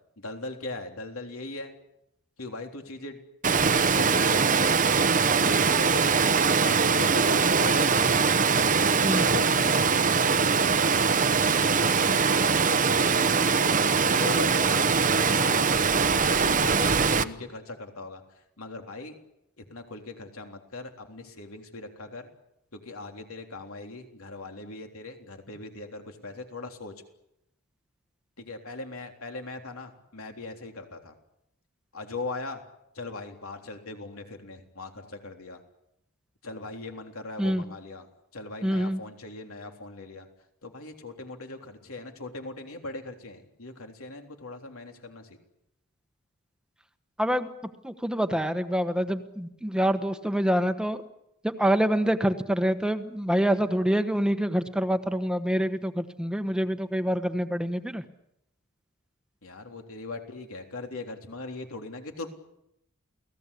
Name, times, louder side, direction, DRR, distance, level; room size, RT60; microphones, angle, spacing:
voice 1, 0.2-1.7 2.4-3.2 3.7-6.2 6.6-8.2 8.9-11.2 11.8-18.2 18.6-19.2 19.6-22.3 22.7-26.9 28.4-31.1 31.9-32.6 33.0-35.6 36.4-40.3 40.6-45.4 59.4-62.3, left 2 dB, 70° left, 4 dB, 3.7 m, -39 dB
Water, 3.4-17.2, right 5 dB, 35° right, 0.9 m, -22 dB
voice 2, 38.6-39.0 47.2-47.5 47.8-51.0 51.4-58.0, equal, 5° right, 9 dB, 1.3 m, -26 dB
29.0 x 19.0 x 8.5 m, 0.82 s
head